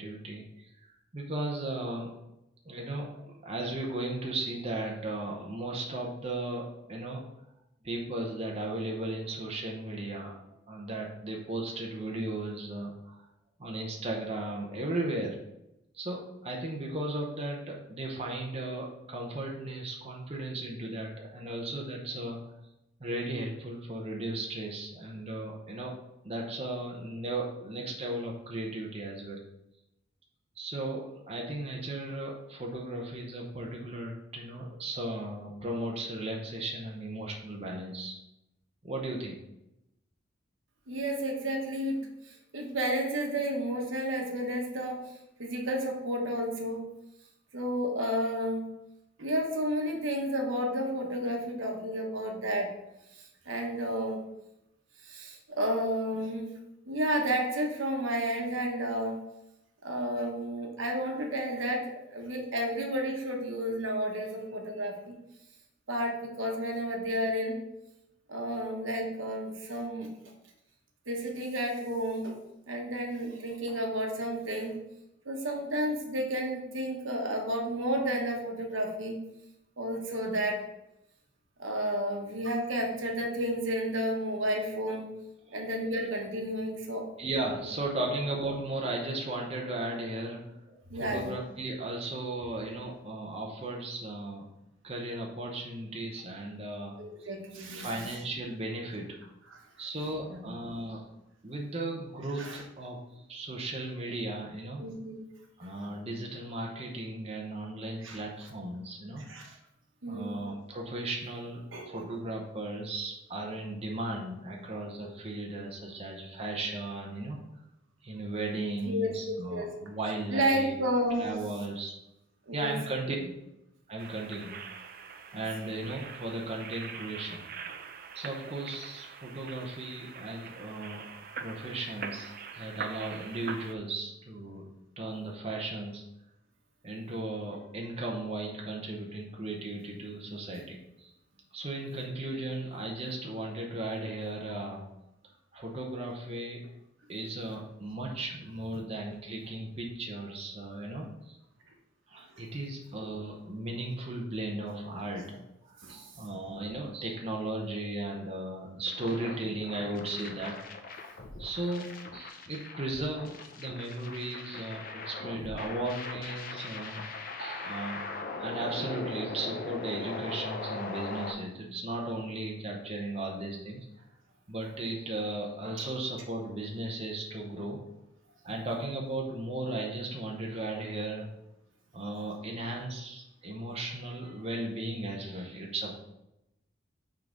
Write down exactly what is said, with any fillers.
activity. Because uh, you know as we're going to see that uh, most of the you know papers that available in social media, uh, that they posted videos uh, on Instagram everywhere. So I think because of that they find uh, comfortness confidence into that, and also that's uh, really helpful for reduce stress, and uh, you know that's a ne- next level of creativity as well. So I think nature uh, photography is a particular you know so promotes relaxation and emotional balance. What do you think? Yes, exactly. It, it balances the emotional as well as the physical support also. So, uh, we have so many things about the photography talking about that. And uh, um, yeah, that's it from my end. And uh, um, I want to tell that we, everybody should use nowadays of photography part, because whenever they are in uh, like uh, some they're sitting at home and then thinking about something. So sometimes they can think uh, about more than the photography. Also, that uh, we have captured the things in the mobile phone and then we are continuing. So, Yeah, so talking about more, I just wanted to add here yeah, yeah. photography also you know uh, offers uh, career opportunities and uh, Exactly. financial benefit. So uh, with the growth of social media, you know Mhm. uh, digital marketing and online platforms, you know Mhm. uh, professional photographers are in demand across the field, uh, such as fashion, you know in Yes, weddings, yes, uh, yes. Like, wildlife, uh, travels. Yeah, i'm yes, continue i'm continue and you know for the content creation. So of course photography as uh, professions that allow individuals to turn the fashions into a income while contributing creativity to society. So in conclusion, I just wanted to add here, uh, photography is uh, much more than clicking pictures. Uh, you know, it is a meaningful blend of art, uh, you know, technology and uh, storytelling. I would say that. So it preserve the memories, uh, it spread awareness, uh, uh, and absolutely it support the educations and businesses. It's not only capturing all these things, but it uh, also support businesses to grow. And talking about more, I just wanted to add here, uh, enhance emotional well-being as well. It's a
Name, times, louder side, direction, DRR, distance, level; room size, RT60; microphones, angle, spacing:
voice 1, 0.0-2.1 2.6-7.2 7.8-10.4 10.7-13.2 13.6-15.4 15.9-22.4 23.0-25.9 26.2-29.4 30.6-38.2 38.8-39.4 85.5-85.6 87.2-94.5 94.8-97.3 97.8-99.2 99.8-101.1 101.4-104.9 105.6-109.3 110.1-117.4 118.0-120.8 121.2-122.0 122.5-123.2 123.9-124.6 125.3-127.5 128.1-131.1 131.4-136.0 136.8-141.1 141.5-144.9 145.5-146.7 147.1-151.4 152.1-155.4 155.6-160.6 161.4-167.1 167.4-168.1 168.4-173.9 174.5-177.8 178.4-181.3 181.9-186.0, right 2 dB, 30° right, -1 dB, 0.8 m, -36 dB
voice 2, 40.9-42.0 42.3-45.0 45.4-46.8 47.5-48.7 49.2-52.7 53.4-54.2 55.0-56.5 56.9-59.2 59.8-65.2 65.9-67.6 68.3-70.1 71.1-72.4 72.7-74.8 75.2-79.2 79.8-80.6 81.6-85.1 85.5-87.1 90.9-91.3 97.0-98.1 100.3-100.5 102.4-102.6 104.8-105.2 105.8-105.9 107.8-108.2 109.2-109.6 110.0-110.4 111.7-111.9 118.9-119.7 120.3-121.3 122.5-122.8 125.3-125.4 155.8-156.0, equal, 85° right, 2 dB, 1.2 m, -31 dB
sound 1, 124.0-133.7, right 6 dB, 45° right, 0.5 m, -43 dB
sound 2, 158.8-171.3, left 3 dB, 45° left, 0.7 m, -40 dB
6.1 x 3.8 x 5.1 m, 0.87 s
head